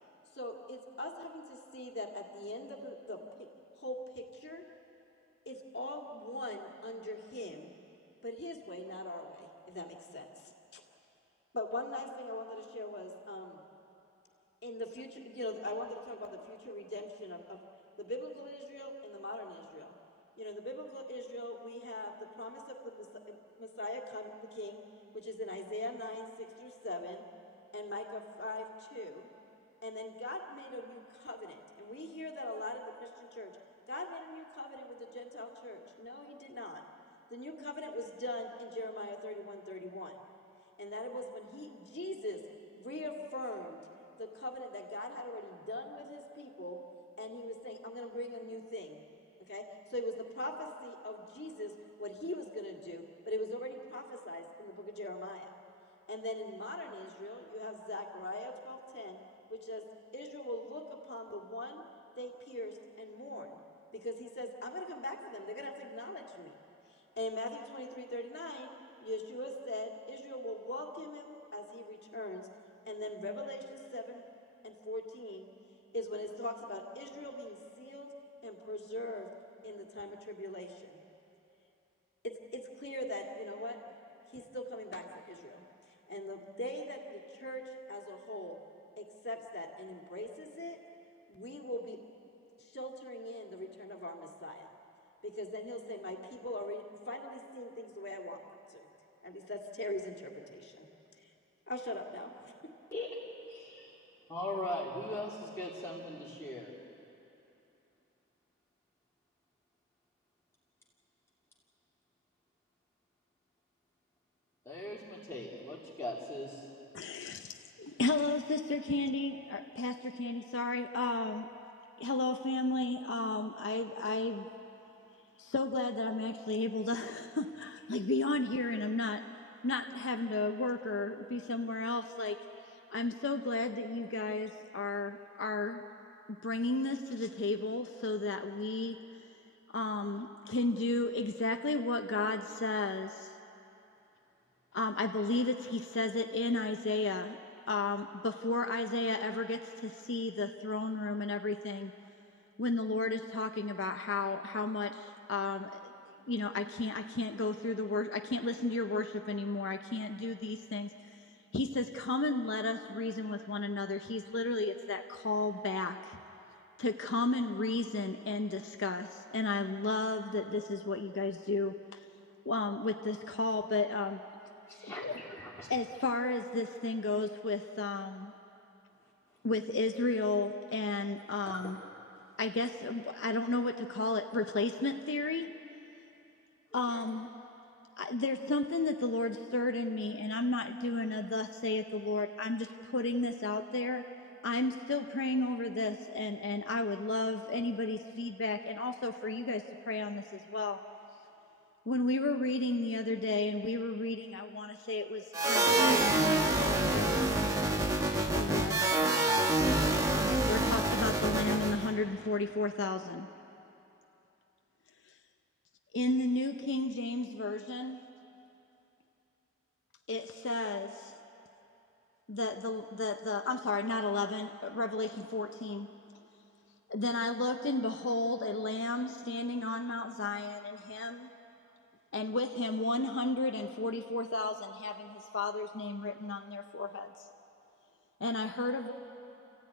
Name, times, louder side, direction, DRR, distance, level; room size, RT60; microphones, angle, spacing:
voice 1, 0.3-3.5 3.8-4.6 5.5-7.7 8.2-10.8 11.5-13.6 14.6-17.6 18.0-19.9 20.4-24.8 25.1-27.2 27.7-29.3 29.8-33.5 33.9-36.8 37.3-40.2 40.8-42.4 42.7-43.8 44.2-46.8 47.2-49.0 49.5-49.6 49.9-51.7 52.0-55.5 56.1-59.2 59.5-59.8 60.1-61.8 62.2-63.6 63.9-66.6 67.1-68.7 69.0-72.5 72.9-74.2 74.6-75.5 75.9-78.1 78.4-79.3 79.6-81.0 82.2-83.8 84.3-85.6 86.1-88.6 89.0-90.8 91.3-92.0 92.6-94.7 95.2-98.4 98.7-98.9 99.2-100.9 101.2-101.3 101.7-102.5, left 1 dB, 55° left, 1 dB, 2.1 m, -41 dB
voice 2, 103.5-103.9 104.3-106.7 114.6-116.7 174.7-175.7 181.4-181.7 186.9-187.0, left 1 dB, 15° left, -5 dB, 2.7 m, -40 dB
voice 3, 116.9-121.5 122.0-124.5 125.4-129.2 129.6-132.4 132.9-135.8 136.4-139.0 139.7-143.3 144.7-147.4 147.7-151.9 152.6-155.9 156.3-160.9 161.5-166.2 166.8-172.0 172.4-174.2 174.8-175.2 175.7-178.3 179.4-181.8 182.4-185.5 186.7-187.3 188.0-194.0 194.4-200.8 201.9-207.4 208.3-209.1 210.5-213.3 215.9-218.1 220.1-221.1 222.3-225.9 226.9-231.3 232.1-237.1 238.2-238.9, left 3 dB, 75° left, 5 dB, 0.7 m, -33 dB
sound 1, 205.3-211.9, right 2 dB, 15° right, 1.2 m, -28 dB
29.0 x 15.5 x 9.5 m, 2.9 s
head